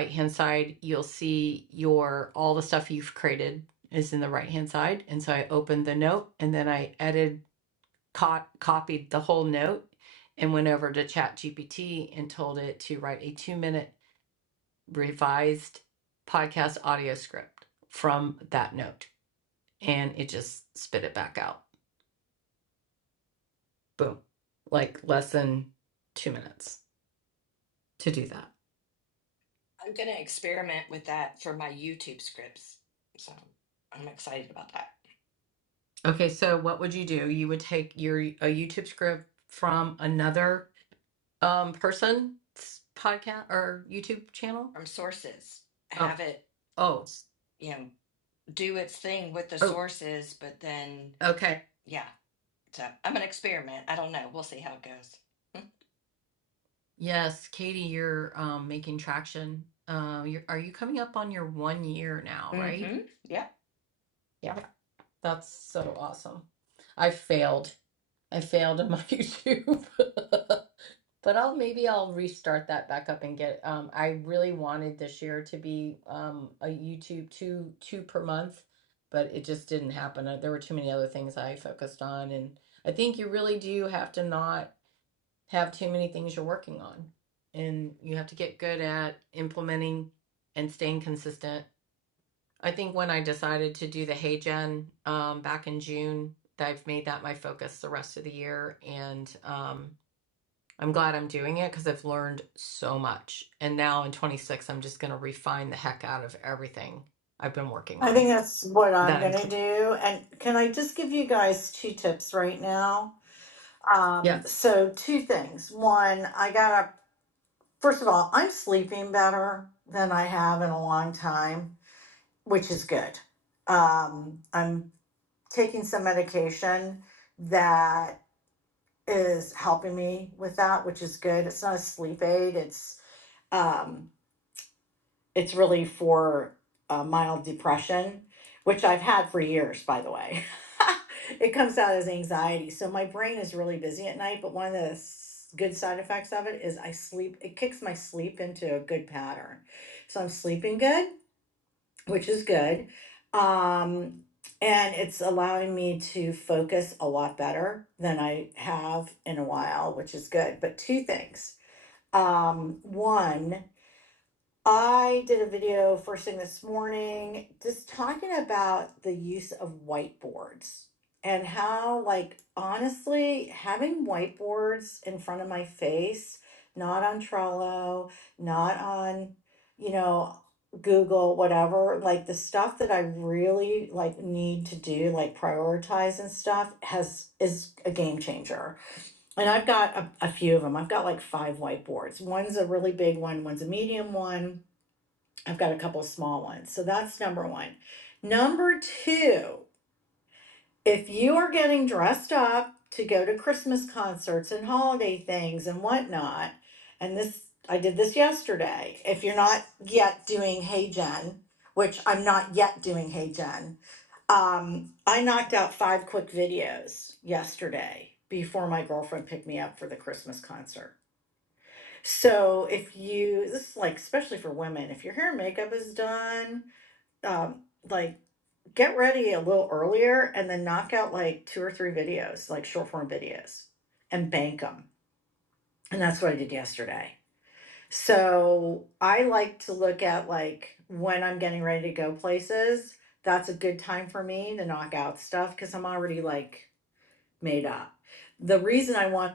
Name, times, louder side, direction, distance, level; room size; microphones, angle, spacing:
voice 1, 0.0-3.6 3.9-7.4 8.1-13.9 14.9-15.7 16.3-17.4 17.9-18.9 19.8-21.6 24.0-24.2 24.7-25.7 26.2-26.8 28.0-28.5 36.0-39.2 39.5-40.6 41.4-44.7 46.0-46.1 46.8-47.2 49.6-49.7 51.2-51.6 57.0-62.9 64.4-64.6 65.2-66.4 67.0-67.7 68.3-70.9 71.2-78.5 79.1-82.5 82.8-84.7 85.5-87.1 87.5-90.1 90.6-91.6 92.6-96.3 96.6-99.9 100.8-107.0 107.4-108.2 109.0-109.3 114.2-114.4, right 10 dB, 85° right, 0.5 m, -30 dB
voice 2, 29.8-32.8 33.2-33.4 33.9-34.9 44.7-45.6 45.9-46.3 47.6-47.9 48.6-51.1 51.9-52.1 52.7-55.2 55.5-55.6 62.5-63.5, left 8 dB, 75° left, 0.7 m, -36 dB
voice 3, 108.0-116.9 117.8-122.1 122.5-123.2 123.7-124.9 125.5-127.0 127.4-128.1 129.1-133.3 133.5-134.1 135.4-136.5 136.9-151.1 152.1-154.2 154.6-161.5 162.1-163.6 164.6-170.8 171.2-172.3 172.6-176.2 176.5-179.3 179.8-180.4 180.8-189.1 189.4-194.6 195.5-199.6 200.4-200.5 200.9-207.4 207.7-211.4 211.8-214.0 214.3-220.9 221.7-226.6 227.2-227.6 227.8-228.1 228.8-233.6 234.1-234.8 235.9-237.1 237.6-242.9 243.2-246.6 247.4-249.3, left 1 dB, 5° left, 0.7 m, -27 dB
2.3 x 2.0 x 3.4 m
cardioid pair, 90°, 37 cm